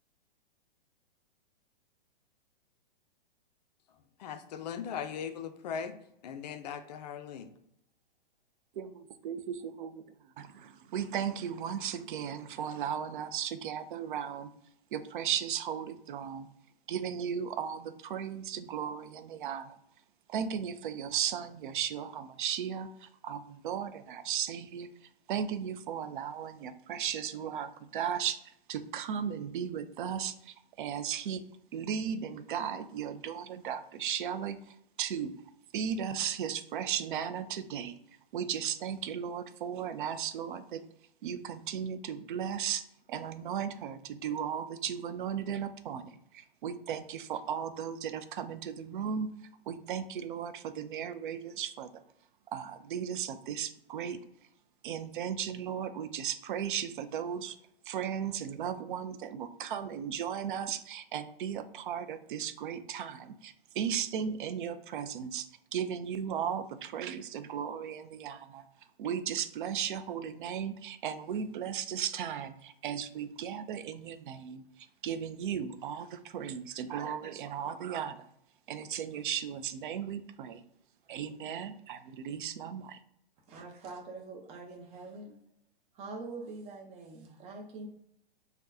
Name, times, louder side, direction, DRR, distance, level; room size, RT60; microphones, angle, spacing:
voice 1, 4.2-6.0 6.2-7.5, left 7 dB, 45° left, 9 dB, 0.4 m, -39 dB
voice 2, 8.7-14.5 14.9-16.5 16.9-19.8 20.3-24.9 25.3-28.4 28.7-31.4 31.7-35.3 35.7-37.9 38.3-40.8 41.2-49.3 49.7-51.9 52.5-54.2 54.8-57.6 57.9-68.7 69.0-78.3 78.7-80.6 81.1-83.0, right 8 dB, 60° right, 11 dB, 0.4 m, -36 dB
voice 3, 83.5-85.4 85.9-87.9, right 3 dB, 20° right, 0 dB, 0.7 m, -44 dB
3.6 x 2.2 x 2.7 m, 0.75 s
hypercardioid pair, 125°, 29 cm